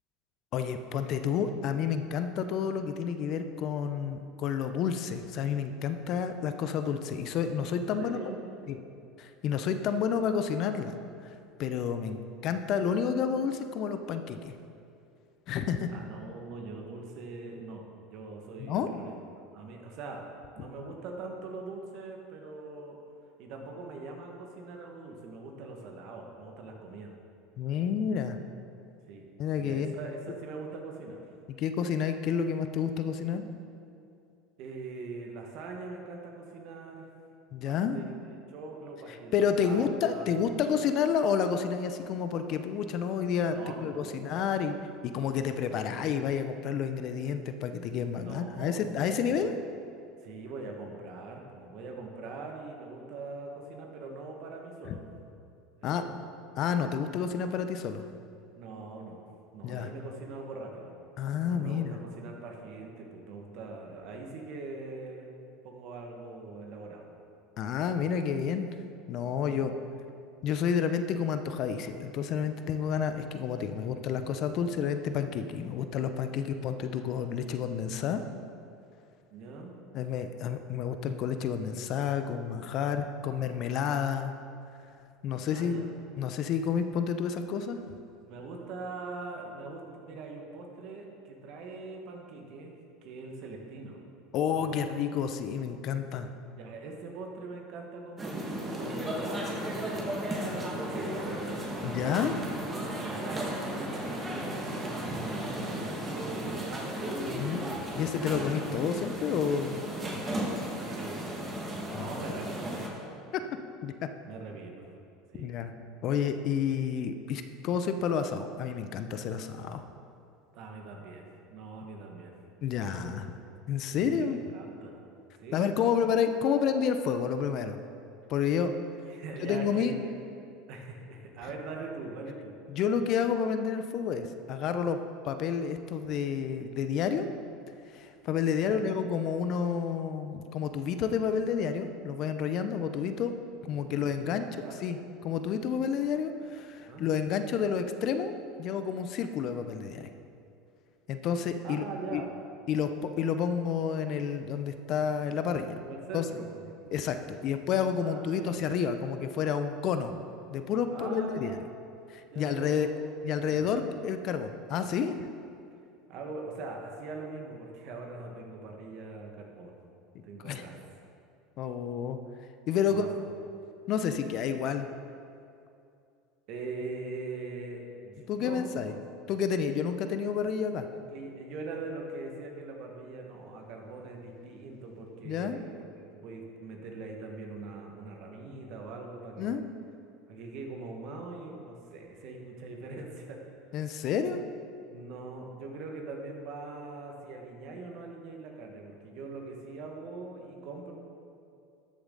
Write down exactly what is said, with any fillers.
Oye, ponte tú, a mí me encanta todo lo que tiene que ver con, con lo dulce. O sea, a mí me encantan las cosas dulces. Y soy, no soy tan bueno, pa- y, y no soy tan bueno para cocinarlas. Pero me encanta, lo único que hago dulce es como los panqueques. Ah, no, yo dulce, no, yo soy al revés. ¿No? A mí, o sea, no me gusta tanto lo dulce, pero... Y tampoco me llama a cocinar algo dulce, me gusta lo salado, me gustan las comidas. Mira, Sí, mira qué esa, bien. esa sí me gusta cocinar. ¿Y qué cocináis? ¿Qué es lo que más te gusta cocinar? Eh, lasaña me encanta cocinar, ¿Ya? pastel de choclo, pastel de ¿Pero te gusta, te papa. gusta cocinarla o la cocináis así como porque, pucha, no, hoy día tengo que No, cocinar y, y como que te preparáis y vayas a comprar los ingredientes para que te queden bacán? ¿A ese, a no. ese nivel? Sí, voy a comprar, po, voy a comprar y me gusta cocinar, pero no para mí solo. Ah, Eh, ah, no, ¿te gusta cocinar para ti solo? no, no, no, ahí me Ya. cocino algo rápido. Ah, No me gusta mira. cocinar para gente, pues me gusta, ahí sí que pongo algo elaborado. Ah, mira qué bien. No, yo, yo soy de repente como antojadísimo. Entonces de repente tengo ganas, es que como te digo, me gustan las cosas dulces, de repente panqueques. Y me gustan los panqueques, ponte tú con leche condensada. ¿Ya? A mí me, a mí me gustan con leche condensada, con manjar, con mermelada. No sé Ah, ya. si, no sé si comís, ponte tú esas cosas. Me gusta, me gusta, mira, hay un postre que trae panqueque, que es el celestino. Oh, qué rico, sí, me encanta. Ya, ese postre me encanta comerlo. Eh, ¿Ya? Mm. ¿Y ese te lo comís todo siempre o...? no, me repito, me Ya. repito. Sí. Ya. Oye, ¿y, y cómo soy para los asados? A mí me encanta hacer asado. A mí también. No, a mí también. Ya. ¿En serio? Me encanta. A ver, Sí. ¿cómo preparé? ¿Cómo prendí el fuego? Lo primero. Porque yo, yo Es tengo mi... que, a ver, dale tú, dale tú. Yo lo que hago para prender el fuego es, agarro los papeles estos de, de diario, papel de diario, le hago como unos, como tubitos de papel de diario, los voy enrollando como tubitos, como que los engancho, ¿Ya? sí, como tubitos de papel de diario, ¿Ya? los engancho de los extremos y hago como un círculo de papel de diario. Entonces, y, lo- Ah, ya. y, y lo, po- y lo pongo en el, donde está en la parrilla. En el Entonces, centro. exacto. Y después hago como un tubito hacia arriba, como que fuera un cono de puro papel de diario. Ah, Y, ya, ya. alrededor, y alrededor el carbón. Ah, ¿sí? Hago, o sea, hacía lo mismo porque ahora no tengo parrilla a carbón. Tengo gas. Oh. Y pero co- No. no sé si queda igual. Eh, y- ¿Tú qué ¿cómo? pensáis? ¿Tú qué tenías? Yo nunca he tenido parrilla acá. Y yo era de los que decía que la parrilla no, a carbón es distinto porque ¿Ya? puedes meterle ahí también una, una ramita o algo para que, ¿Ya? para que quede como ahumado y no sé si hay mucha diferencia. ¿En serio? No, yo creo que también va si aliñáis o no aliñáis la carne, porque yo lo que sí hago y compro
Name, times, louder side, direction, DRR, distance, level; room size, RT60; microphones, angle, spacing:
voice 1, 0.5-8.2 8.7-8.8 9.2-11.3 11.6-14.5 15.5-15.9 18.6-19.0 27.6-28.4 29.4-30.0 31.6-33.5 37.5-38.0 39.3-44.8 45.0-49.6 54.9-55.0 55.8-56.0 56.6-58.0 59.6-59.9 61.2-62.0 67.6-68.7 69.1-69.7 70.4-78.2 79.9-84.3 85.2-85.8 86.2-87.8 94.3-96.3 101.8-102.5 107.3-109.8 111.9-112.1 113.8-113.9 115.4-115.7 116.0-119.8 122.6-123.3 123.7-124.4 125.5-127.8 128.3-128.7 129.4-129.9 132.7-135.0 135.2-137.3 137.9-143.3 143.6-144.5 144.8-148.3 148.6-150.1 151.1-151.8 152.1-152.2 152.7-155.7 156.1-156.2 156.9-160.1 160.5-161.5 162.1-162.9 163.2-165.3 170.1-170.7 171.6-172.2 172.7-173.0 173.9-174.9 178.3-178.9 179.3-180.9 185.2-185.6 189.4-189.6 193.7-194.4, left 7 dB, 55° left, 9 dB, 0.6 m, -30 dB
voice 2, 7.7-8.4 15.9-19.1 19.5-20.3 20.5-23.0 23.4-27.1 29.1-29.3 29.6-31.3 34.6-37.1 37.6-38.0 38.5-40.3 43.5-44.5 48.2-49.5 50.2-55.0 55.8-56.2 58.6-59.2 59.5-60.9 61.4-65.3 65.6-67.1 69.5-69.6 79.3-79.7 85.5-85.9 88.2-92.7 93.0-94.0 94.5-94.9 96.5-101.4 102.7-107.8 110.8-112.8 114.3-114.9 115.3-115.5 120.5-122.4 122.9-123.3 123.9-124.9 125.4-125.6 129.1-130.1 130.7-132.5 138.6-138.9 143.7-144.3 144.6-144.8 146.9-147.1 151.6-152.3 155.8-156.6 158.0-158.6 160.9-161.6 162.3-163.1 163.4-163.7 166.1-169.8 170.2-170.8 172.8-173.3 176.5-179.0 181.1-185.7 186.1-189.6 190.3-193.4 194.9-200.9, right 3 dB, 60° right, 2 dB, 1.6 m, -42 dB
sound 1, 98.2-112.9, right 1 dB, 25° right, 2.0 m, -35 dB
13.0 x 6.9 x 4.0 m, 2.5 s
supercardioid pair, 100°, 0 cm